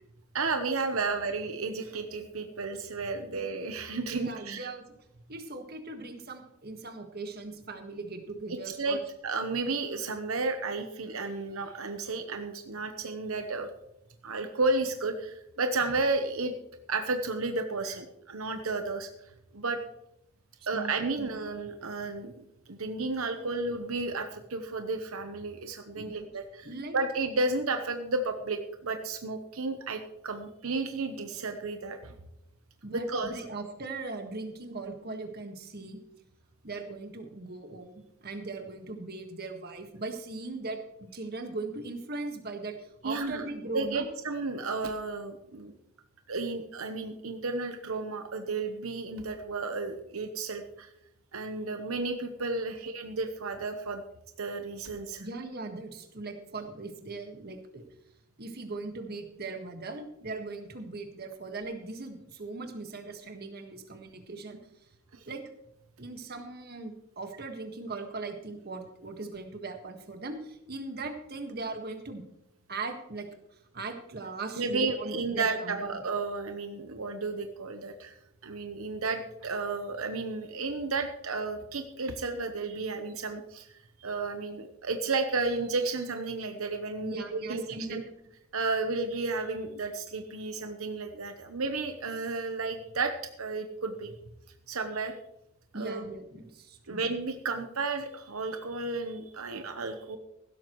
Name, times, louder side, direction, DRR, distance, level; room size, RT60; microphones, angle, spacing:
voice 1, 0.3-4.7 8.6-13.7 14.2-16.5 16.9-19.1 19.5-19.8 20.7-22.3 22.7-32.1 32.9-33.4 43.0-43.4 43.7-45.7 46.3-50.9 51.3-54.0 54.4-55.2 65.1-65.2 74.6-78.1 78.4-88.0 88.5-93.1 93.4-94.1 94.7-95.1 95.7-96.0 96.9-100.2, right 3 dB, 85° right, 6 dB, 1.0 m, -32 dB
voice 2, 4.1-4.8 5.3-9.0 20.7-21.3 23.3-23.6 26.0-26.3 26.6-27.0 32.8-36.0 36.6-44.1 55.2-57.8 58.4-64.6 65.3-65.4 66.0-72.2 72.7-73.3 73.7-76.0 81.0-81.1 87.0-88.0 95.7-97.0, right 3 dB, 45° right, 5 dB, 1.6 m, -39 dB
16.0 x 12.5 x 3.1 m, 0.83 s
head